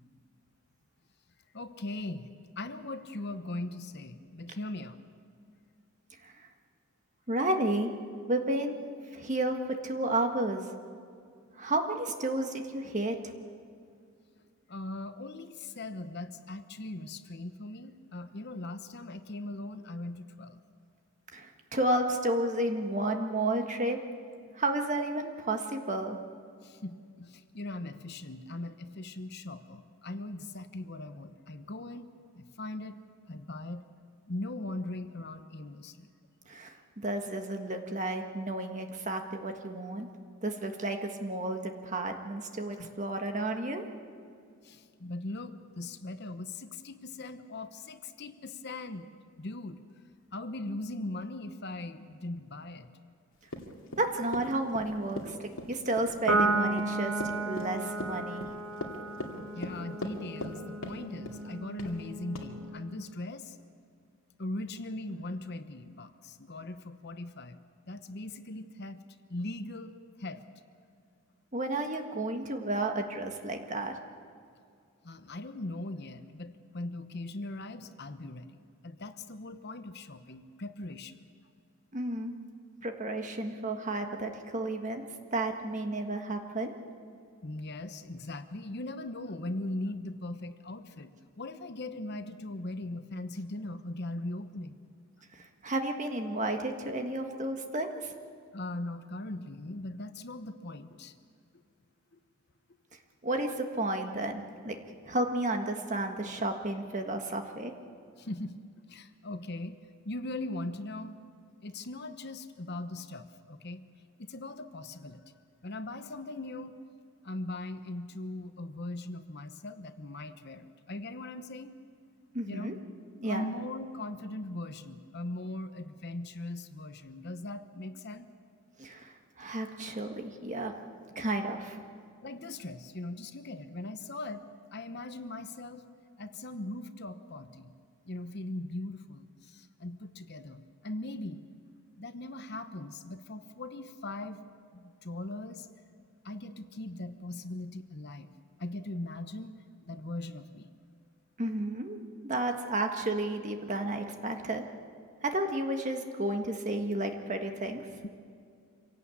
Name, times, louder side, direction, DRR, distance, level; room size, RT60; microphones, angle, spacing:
voice 1, 1.5-5.0 14.7-20.6 26.6-33.0 33.3-33.8 34.3-36.1 42.8-42.9 44.6-49.1 49.4-49.8 50.3-52.9 59.3-63.6 64.4-67.6 67.9-69.0 69.3-70.4 75.0-78.6 78.8-81.3 87.4-91.1 91.4-94.8 98.5-101.1 102.1-102.2 108.2-108.6 108.9-109.8 110.0-111.2 111.6-113.8 114.2-115.2 115.6-116.7 117.2-121.7 122.4-122.8 123.3-128.3 132.2-135.8 136.2-137.7 138.0-141.4 142.0-144.4 144.7-145.7 146.2-148.3 148.6-149.5 149.8-150.7, left 2 dB, 50° left, 10 dB, 0.9 m, -40 dB
voice 2, 7.3-7.9 8.3-8.8 9.1-10.7 11.5-13.3 21.3-24.0 24.5-26.2 36.5-36.8 37.0-40.1 40.4-43.8 54.0-57.2 57.4-58.5 71.5-73.9 81.9-82.3 82.8-85.0 85.3-86.7 95.3-98.1 103.2-104.7 105.1-107.7 122.3-122.7 123.2-123.4 128.8-130.7 131.1-131.8 151.4-152.0 152.2-154.6 155.2-158.0, right 1 dB, 35° right, 5 dB, 1.6 m, -32 dB
Run, 53.5-60.6 60.8-61.4 61.8-62.0 62.4-62.5, left 1 dB, 65° left, 2.4 m, -40 dB
Piano, 56.3-63.0, right 2 dB, 85° right, 1.9 m, -33 dB
26.0 x 17.5 x 8.5 m, 2.3 s
head